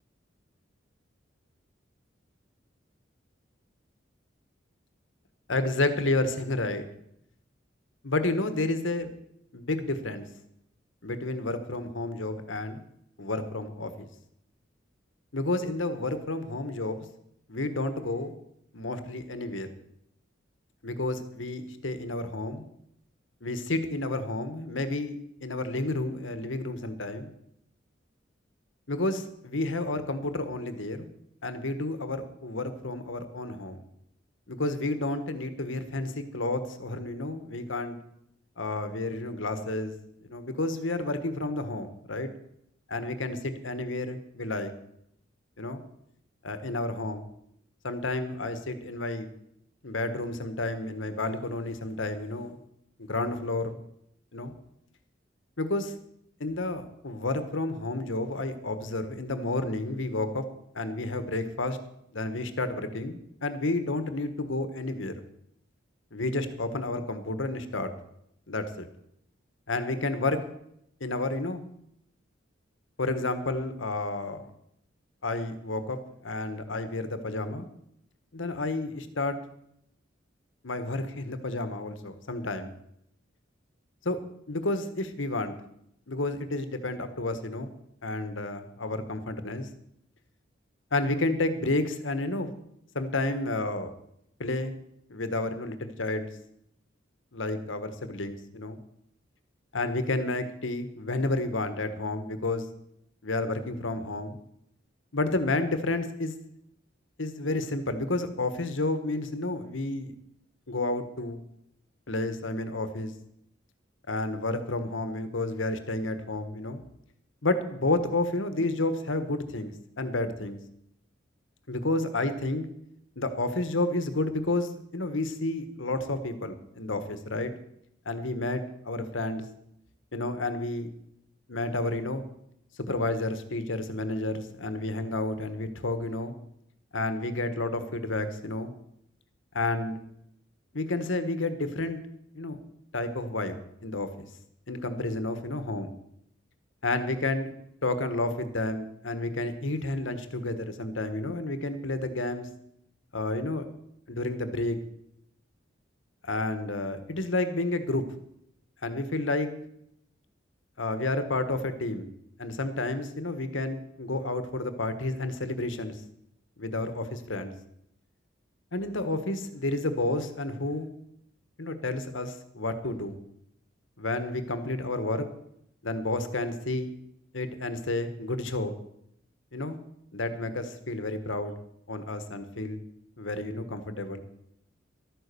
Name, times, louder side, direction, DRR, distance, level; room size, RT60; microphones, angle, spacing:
voice 1, 5.5-6.8 8.0-9.1 9.5-10.3 11.0-12.8 13.2-14.1 15.3-17.0 17.5-18.3 18.7-19.7 20.8-22.6 23.4-27.3 28.9-31.1 31.4-33.8 34.5-38.0 38.6-39.9 40.3-42.3 42.9-44.7 45.6-45.8 46.4-47.2 47.8-49.3 49.8-52.6 53.1-53.8 54.3-54.5 55.6-55.9 56.4-60.4 60.7-61.8 62.1-65.1 66.1-67.9 68.5-68.9 69.7-70.4 71.0-71.6 73.0-74.5 75.2-77.7 78.3-79.4 80.6-82.7 84.0-84.2 84.5-85.5 86.1-87.7 88.0-89.7 90.9-92.5 92.9-93.9 94.4-94.7 95.1-96.3 97.3-98.8 99.7-102.7 103.2-104.4 105.1-106.4 107.2-110.1 110.7-111.4 112.1-113.1 114.1-116.8 117.4-120.6 121.7-122.7 123.2-127.5 128.0-129.4 130.1-130.9 131.5-132.2 132.9-136.3 136.9-138.7 139.5-140.0 140.7-142.0 142.3-142.6 142.9-143.6 143.8-144.3 144.7-145.9 146.8-147.5 147.8-152.5 153.1-153.6 154.1-154.8 156.2-158.0 158.8-159.5 160.8-162.1 162.4-166.0 166.6-167.5 168.7-170.9 171.6-173.2 174.0-175.3 175.8-176.9 177.3-178.7 179.5-179.8 180.1-181.5 181.9-182.8 183.2-184.2, left 2 dB, 85° left, 10 dB, 1.4 m, -30 dB
12.5 x 9.4 x 6.9 m, 0.75 s
head